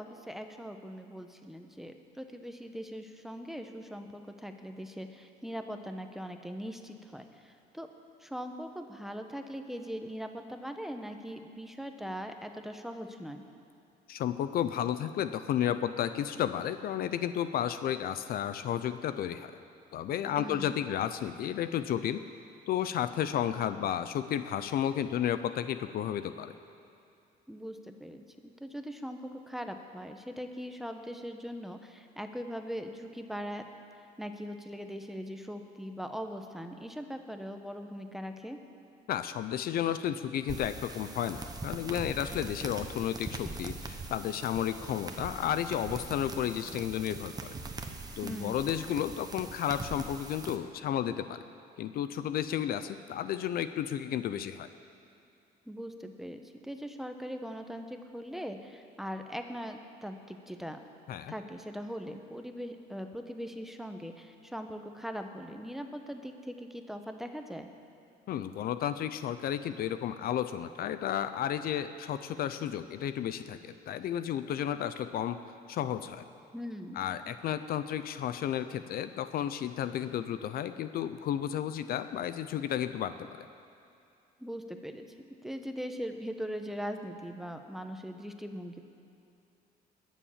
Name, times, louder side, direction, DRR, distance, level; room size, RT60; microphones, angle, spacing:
voice 1, 0.0-7.9 8.2-13.4 20.4-20.8 27.5-28.2 28.6-33.7 34.2-38.6 48.2-48.6 55.7-60.8 61.3-67.7 76.5-77.0 84.4-85.0 85.4-88.8, equal, ahead, 6 dB, 1.0 m, -40 dB
voice 2, 14.1-19.5 19.9-22.2 22.7-26.5 39.1-47.5 48.2-51.4 51.8-54.7 61.1-61.3 68.3-75.4 75.7-76.2 77.0-83.5, left 10 dB, 60° left, 11 dB, 0.6 m, -32 dB
sound 1, 40.5-50.6, right 3 dB, 20° right, 1.1 m, -42 dB
21.0 x 7.2 x 7.3 m, 2.6 s
cardioid pair, 110°, 17 cm